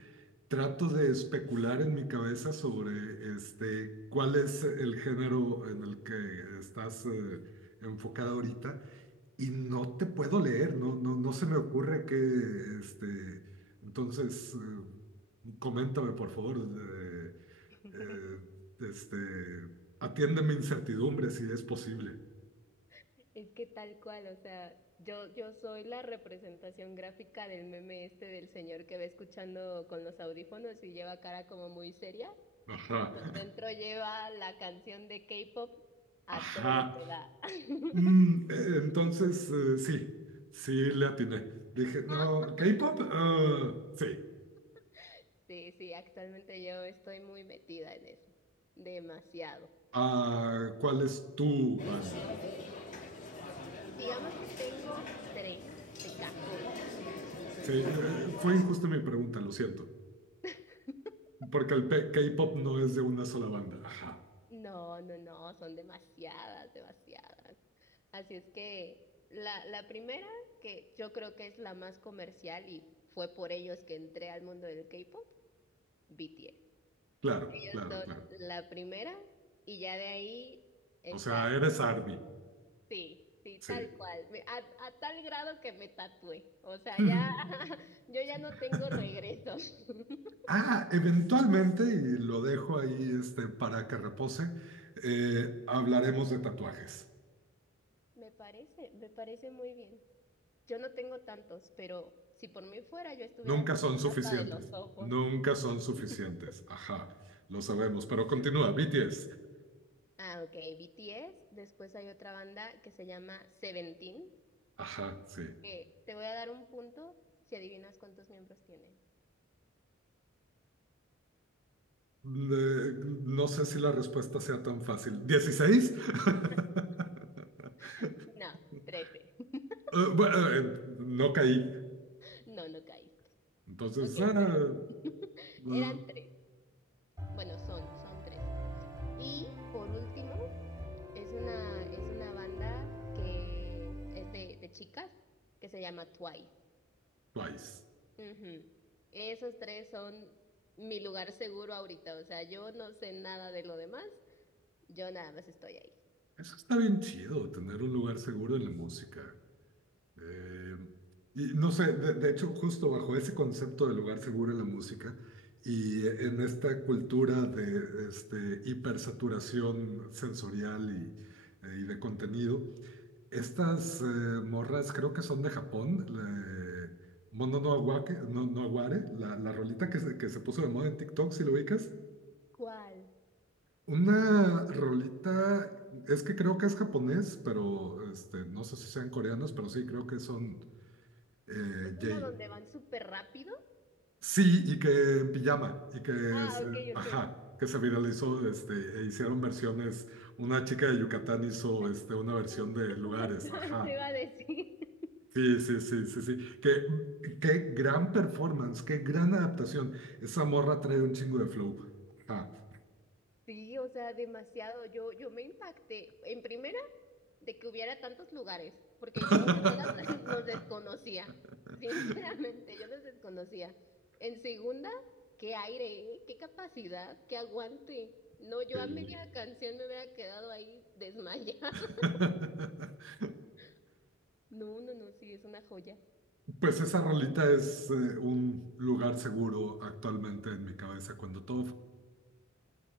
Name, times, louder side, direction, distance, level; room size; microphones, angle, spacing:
voice 1, 0.5-7.4 7.8-8.8 9.4-13.4 13.8-14.9 15.4-17.3 17.9-18.4 18.8-19.7 20.0-22.2 32.7-33.4 36.3-36.9 37.9-40.1 40.5-41.5 41.7-44.2 49.9-52.3 57.6-59.9 61.5-64.2 77.2-78.2 81.1-82.2 83.6-83.8 87.0-87.3 88.7-89.0 90.5-97.0 103.4-104.5 105.0-106.4 106.7-107.1 107.5-109.2 114.8-115.5 122.2-128.1 128.7-128.8 129.9-131.7 133.7-134.8 135.6-136.0 147.3-147.7 156.4-159.3 160.2-160.9 161.3-165.1 165.6-171.1 171.4-172.7 173.3-176.9 177.3-181.9 183.9-190.6 191.5-192.2 194.2-197.3 197.6-203.9 205.4-211.8 212.3-212.5 219.2-220.4 221.7-222.1 228.7-229.0 232.0-233.3 236.6-241.7, right 2 dB, 70° right, 1.3 m, -32 dB
voice 2, 17.7-18.4 22.9-23.0 23.3-32.3 33.1-35.7 36.3-38.0 39.0-39.1 42.1-42.3 44.9-45.2 45.5-48.2 48.8-49.7 53.9-55.1 55.3-55.7 56.0-56.8 60.4-61.2 64.5-67.6 67.8-69.0 69.3-72.8 73.1-75.2 76.1-76.5 77.5-79.3 79.7-80.6 81.0-81.5 82.9-83.2 83.4-90.3 98.2-100.0 100.7-102.1 102.4-103.6 104.1-105.1 106.0-106.2 106.5-106.6 110.2-114.3 115.6-117.1 117.5-119.0 127.8-128.1 128.4-128.6 128.9-130.0 132.2-133.1 134.0-134.5 135.0-136.3 137.3-138.4 139.2-140.5 141.1-145.1 145.6-146.5 148.2-148.7 149.1-150.3 150.8-154.1 154.9-155.9 182.6-183.1 192.0-193.6 196.3-197.2 202.5-205.2 213.5-216.9 217.4-218.7 219.0-221.3 221.7-223.7 224.2-225.0 225.4-228.1 228.4-232.0 233.6-233.7 234.5-236.0, left 2 dB, 15° left, 0.8 m, -44 dB
sound 1, 51.8-58.6, left 2 dB, 40° left, 2.6 m, -43 dB
sound 2, 137.2-144.4, equal, 20° right, 4.8 m, -41 dB
21.5 x 17.0 x 8.2 m
head